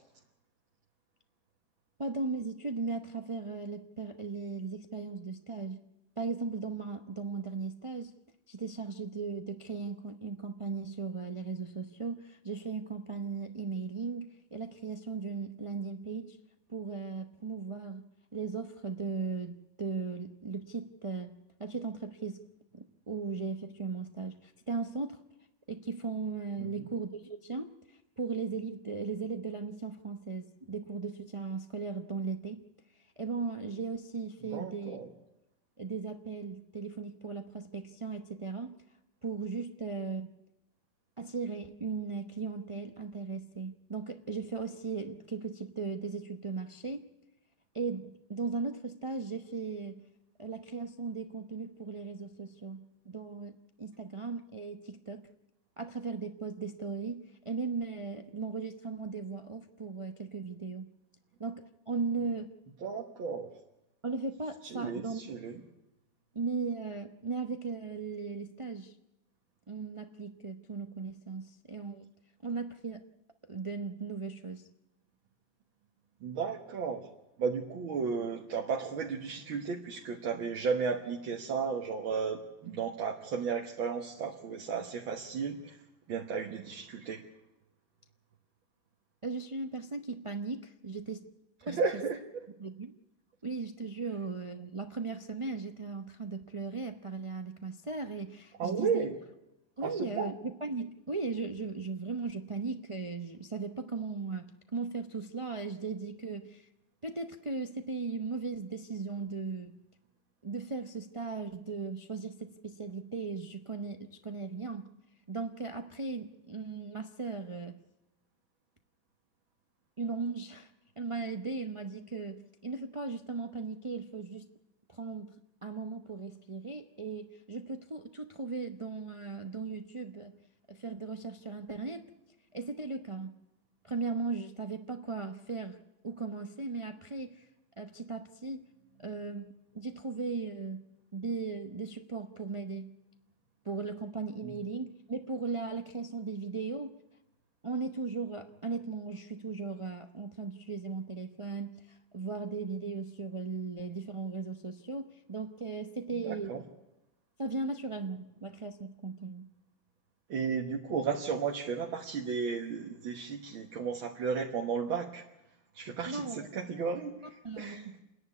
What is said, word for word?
Pas dans mes études, mais à travers euh, les, per- les- les expériences de stage. Par exemple, dans ma, dans mon dernier stage, j'étais chargée de, de créer un co- une campagne sur euh, les réseaux sociaux. J'ai fait une campagne emailing et la création d'une landing page pour euh, promouvoir les offres de, de le petit, euh, la petite entreprise où j'ai effectué mon stage. C'était un centre et qui font euh, les Mhm. cours de soutien pour les élèves de, les élèves de la mission française, des cours de soutien scolaire dans l'été. Et bon, j'ai aussi fait des, D'accord. des appels téléphoniques pour la prospection, et cetera, pour juste euh, attirer une clientèle intéressée. Donc, j'ai fait aussi quelques types de, des études de marché. Et dans un autre stage, j'ai fait euh, la création des contenus pour les réseaux sociaux, dont Instagram et TikTok, à travers des posts, des stories, et même euh, l'enregistrement des voix off pour euh, quelques vidéos. Donc, on ne, D'accord. on ne fait pas ça Stylé, dans, stylé. mais, euh, mais avec euh, les, les stages, on applique euh, toutes nos connaissances et on, on apprend de nouvelles choses. D'accord. Bah du coup, euh, t'as pas trouvé de difficulté puisque t'avais jamais appliqué ça, genre euh, dans ta première expérience, t'as trouvé ça assez facile, ou bien t'as eu des difficultés. Euh, Je suis une personne qui panique. J'étais trop stressée au début. Oui, je te jure, euh, la première semaine, j'étais en train de pleurer, à parler avec ma sœur et Ah je disais, ouais, oui, à ce euh, point? je panique. Oui, je, je, je- vraiment, je panique. euh, Je ne savais pas comment, euh, comment faire tout cela et je lui ai dit que peut-être que c'était une mauvaise décision de, de faire ce stage, de choisir cette spécialité. Je connais, je connais rien. Donc euh, après, hum, ma sœur... euh, une ange. Elle m'a aidée, elle m'a dit que il ne faut pas justement paniquer, il faut juste prendre un moment pour respirer. Et je peux trou- tout trouver dans, euh, dans YouTube, euh, faire des recherches sur Internet. Et c'était le cas. Premièrement, je ne savais pas quoi faire ou commencer, mais après, euh, petit à petit, euh, j'ai trouvé euh, des, des supports pour m'aider, pour la campagne emailing, mais pour la, la création des vidéos. On est toujours, euh, honnêtement, je suis toujours euh, en train d'utiliser mon téléphone, voir des vidéos sur les différents réseaux sociaux. Donc, euh, c'était, D'accord. ça vient naturellement, la création de contenu. Et du coup, rassure-moi, tu fais pas partie des, des filles qui commencent à pleurer pendant le bac. Tu fais partie de Non, cette catégorie. non, non, non.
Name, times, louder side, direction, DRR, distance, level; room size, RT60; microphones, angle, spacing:
voice 1, 2.0-5.8 6.2-8.1 8.5-16.4 16.7-18.0 18.3-22.4 22.7-25.2 25.7-32.6 33.2-35.0 35.8-38.8 39.2-40.3 41.2-47.0 47.7-50.0 50.4-55.3 55.8-60.9 61.4-62.5 64.0-65.3 66.3-68.9 69.7-72.1 72.4-73.0 73.5-74.7 89.2-91.3 91.7-91.8 92.6-92.9 93.4-99.1 99.8-104.4 104.7-106.7 107.0-109.8 110.4-114.9 115.3-117.8 120.0-120.7 121.0-124.5 124.9-125.4 125.6-130.3 130.7-132.0 132.5-133.3 133.8-137.5 137.8-138.6 139.0-140.8 141.1-142.9 143.6-147.0 147.6-156.6 157.4-159.5 166.0-166.4 167.4-167.9, right 4 dB, 55° right, 6 dB, 0.3 m, -37 dB
voice 2, 34.5-35.1 62.8-63.5 64.6-65.6 76.2-77.0 77.4-85.8 86.1-87.2 91.6-92.2 98.6-99.2 99.8-100.3 144.4-144.5 156.2-156.6 160.3-165.2 165.7-167.2 167.6-168.0, right 5 dB, 90° right, 0 dB, 2.2 m, -34 dB
28.0 x 11.0 x 9.6 m, 0.95 s
omnidirectional pair, 2.1 m